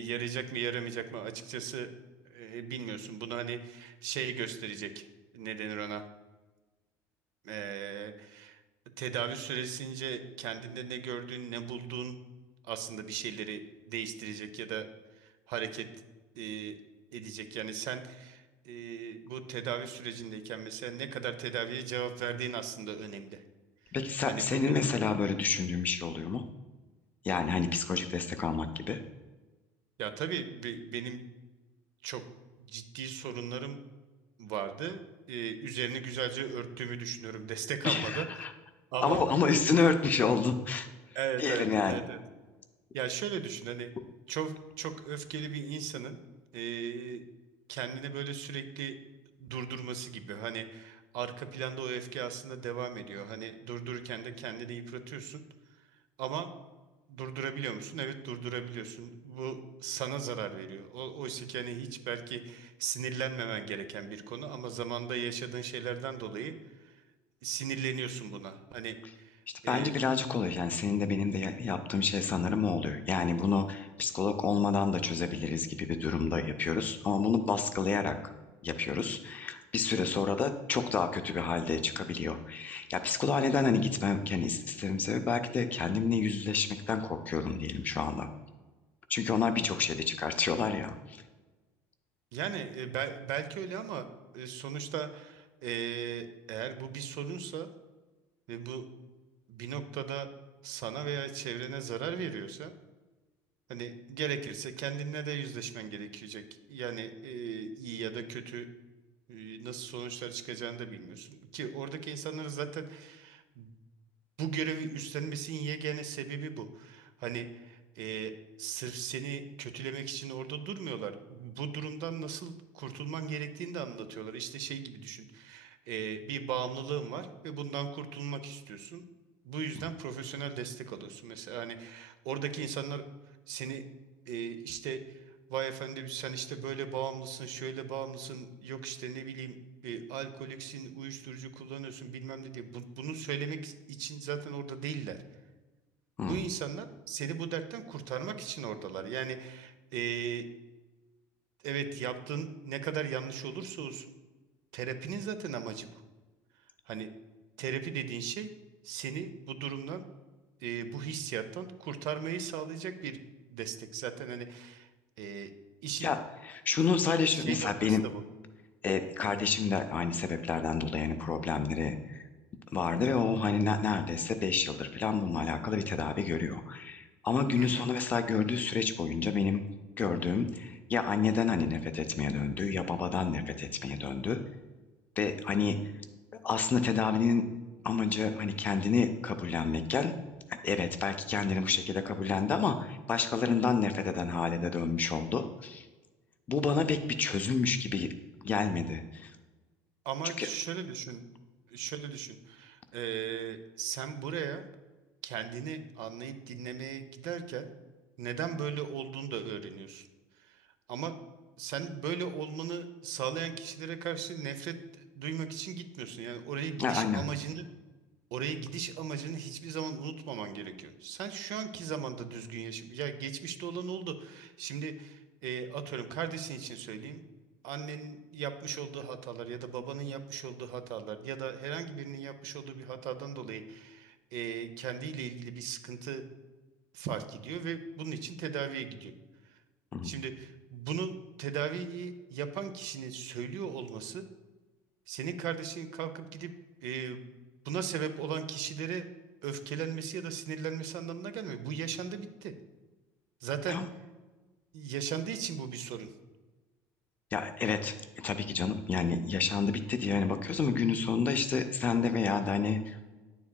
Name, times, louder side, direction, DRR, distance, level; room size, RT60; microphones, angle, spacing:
voice 1, 0.0-1.9 2.2-5.1 5.3-6.0 7.4-8.6 9.0-12.2 12.7-14.9 15.2-15.9 16.3-16.8 17.1-23.4 24.2-25.0 30.0-31.3 32.0-32.2 32.6-33.8 34.4-35.0 35.3-38.3 38.9-39.7 41.1-42.2 42.9-43.9 44.3-46.2 46.5-47.2 47.7-49.0 49.4-55.4 56.2-56.5 57.1-66.5 66.8-66.9 67.4-69.9 92.3-94.1 94.3-97.7 98.5-98.9 99.5-100.3 100.6-102.7 103.7-106.4 106.7-108.7 109.3-113.7 114.4-118.3 118.6-129.0 129.5-133.0 133.5-133.8 134.3-135.2 135.5-139.6 139.8-145.2 146.3-150.5 151.6-154.2 154.7-155.9 156.9-157.1 157.6-158.5 158.8-160.0 160.6-163.2 163.5-164.9 165.2-165.5 165.8-166.1 167.3-168.2 177.6-177.9 200.1-201.2 201.7-204.7 205.2-207.7 208.2-210.1 210.5-210.6 210.9-211.1 211.6-214.8 215.2-217.6 218.3-227.2 227.6-236.2 236.9-239.1 240.0-241.1 241.4-244.2 245.1-246.5 246.8-247.3 247.6-249.1 249.4-252.5 253.4-253.8 254.7-256.1, right 8 dB, 65° right, 11 dB, 0.5 m, -37 dB
voice 2, 23.9-26.4 27.2-29.0 37.8-38.5 39.0-40.9 41.4-42.0 69.5-78.2 78.6-88.3 89.1-91.2 146.2-146.4 166.0-166.2 166.4-168.0 168.8-172.2 172.7-179.6 180.0-184.4 185.2-185.8 186.4-187.4 187.8-190.1 190.5-195.9 196.5-198.1 198.4-199.3 200.4-200.5 216.8-217.2 239.9-240.1 253.7-253.8 257.3-263.1, left 5 dB, 25° left, 8 dB, 0.4 m, -30 dB
9.6 x 7.0 x 2.2 m, 1.2 s
cardioid pair, 165°, 7 cm